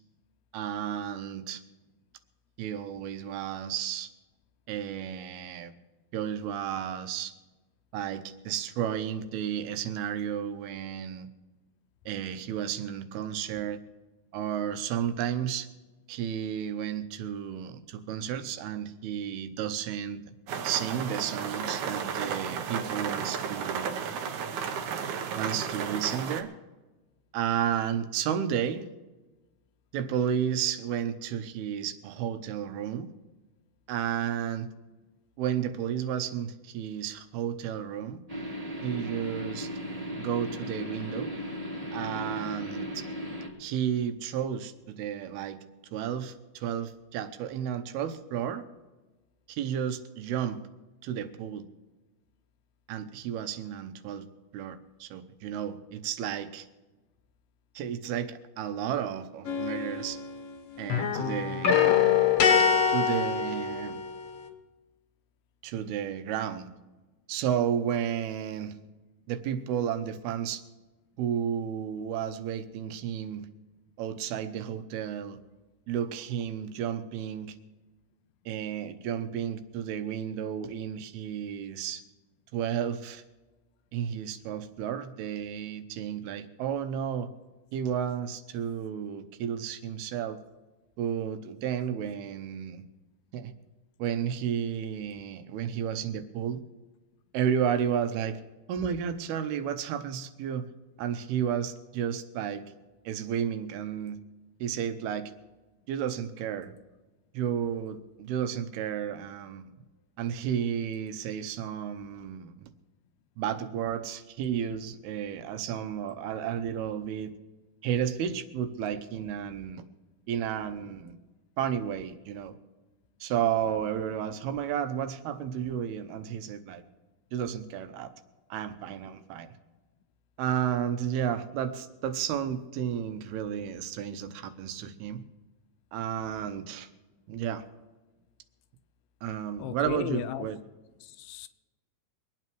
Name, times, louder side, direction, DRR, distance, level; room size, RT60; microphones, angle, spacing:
voice 1, 0.5-1.6 2.6-4.1 4.7-5.7 6.1-7.3 7.9-11.3 12.1-13.8 14.3-15.7 16.1-20.2 20.6-24.0 25.4-26.5 27.3-28.9 29.9-33.1 33.9-34.7 35.4-38.2 38.8-39.7 40.2-41.3 41.9-43.0 43.6-45.6 45.9-48.6 49.5-50.6 51.0-51.7 52.9-54.3 54.5-56.7 57.8-60.2 60.8-61.9 62.9-64.0 65.6-66.7 67.3-68.7 69.3-70.6 71.2-73.5 74.0-75.4 75.9-77.6 78.5-82.0 82.5-83.2 83.9-87.3 87.7-90.4 91.0-92.8 93.3-93.5 94.0-96.6 97.3-98.4 98.7-100.7 101.0-102.6 103.1-104.2 104.6-105.3 105.9-106.7 107.3-109.7 110.2-112.7 113.4-117.3 117.8-119.8 120.3-121.2 121.6-122.6 123.2-126.8 127.3-128.1 128.5-129.5 130.4-135.2 135.9-136.9 137.3-137.7 139.2-140.6, right 9 dB, 85° right, 10 dB, 2.9 m, -32 dB
sound 1, 20.5-26.4, right 7 dB, 65° right, 2.1 m, -33 dB
sound 2, 38.3-43.5, equal, 45° right, 0.4 m, -36 dB
sound 3, 59.4-60.5 60.8-64.4, left 7 dB, 60° left, 1.7 m, -25 dB
voice 2, 139.6-140.5 141.0-141.5, left 12 dB, 80° left, 11 dB, 2.5 m, -35 dB
23.5 x 9.2 x 4.6 m, 1.2 s
omnidirectional pair, 4.4 m